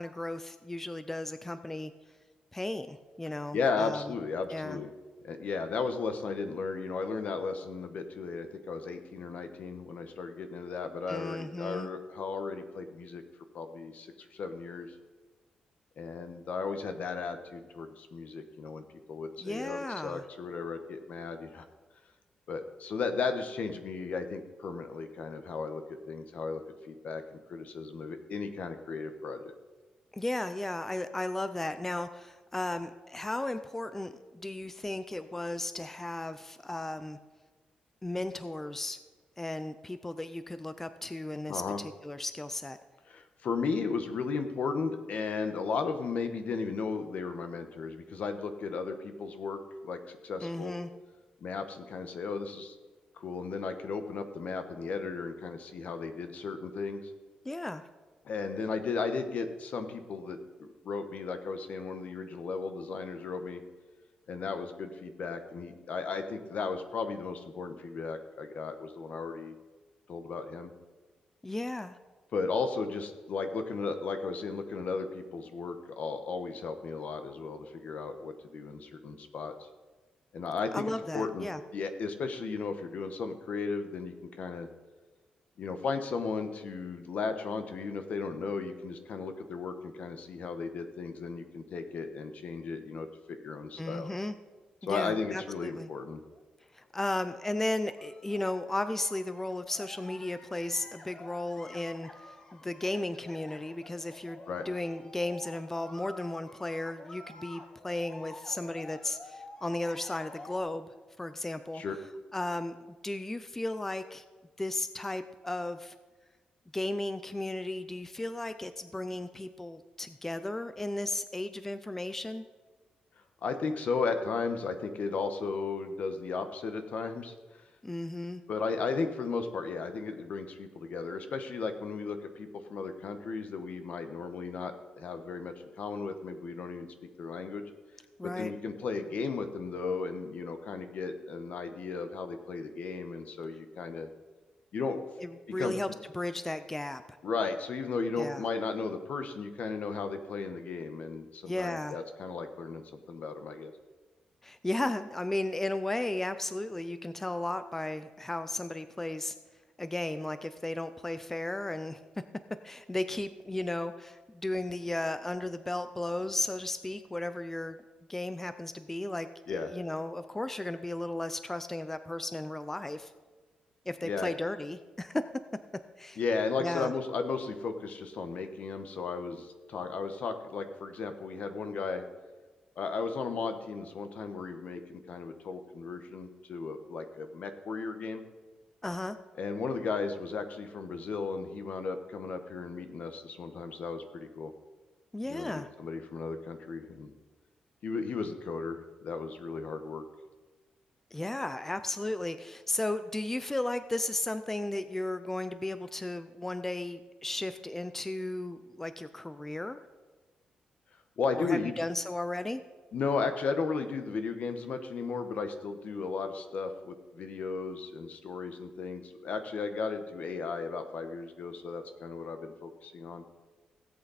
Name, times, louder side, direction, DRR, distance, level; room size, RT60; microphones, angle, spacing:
voice 1, 0.0-1.9 2.5-4.1 4.5-4.8 11.1-11.9 19.4-20.3 30.1-37.2 38.0-39.0 39.4-42.8 50.4-50.9 57.4-57.9 71.4-72.0 80.7-81.6 93.8-94.4 94.8-95.9 96.7-104.4 104.6-111.8 112.3-114.2 114.6-115.9 116.7-122.4 127.8-128.4 138.2-138.5 145.2-145.9 146.1-147.2 148.1-148.5 151.5-152.0 154.4-159.4 159.8-162.0 162.6-167.8 168.1-173.1 173.9-175.2 176.0-176.2 176.6-176.9 188.8-189.2 195.1-195.7 201.1-209.8 211.3-212.6, left 2 dB, 10° left, 11 dB, 0.5 m, -35 dB
voice 2, 3.5-4.9 5.2-13.2 13.5-14.9 16.0-21.6 22.5-29.5 41.5-41.8 43.1-50.7 51.4-52.8 53.2-57.0 58.2-63.6 64.3-69.5 70.1-70.7 72.3-79.5 80.3-81.5 81.7-84.7 85.6-94.1 94.8-96.2 104.5-104.6 111.7-112.0 123.4-127.3 128.5-136.9 137.2-137.7 138.2-144.1 144.7-145.0 145.6-145.7 147.2-153.7 169.5-169.7 174.0-174.3 176.2-182.0 182.8-188.2 189.4-194.5 195.2-197.1 197.8-200.0 211.2-211.9 212.9-223.2, left 4 dB, 65° left, 8 dB, 1.2 m, -35 dB
sound 1, 96.2-96.4 96.8-110.6, left 2 dB, 30° left, 1.4 m, -50 dB
17.0 x 8.3 x 4.2 m, 1.3 s
cardioid pair, 120°, 3 cm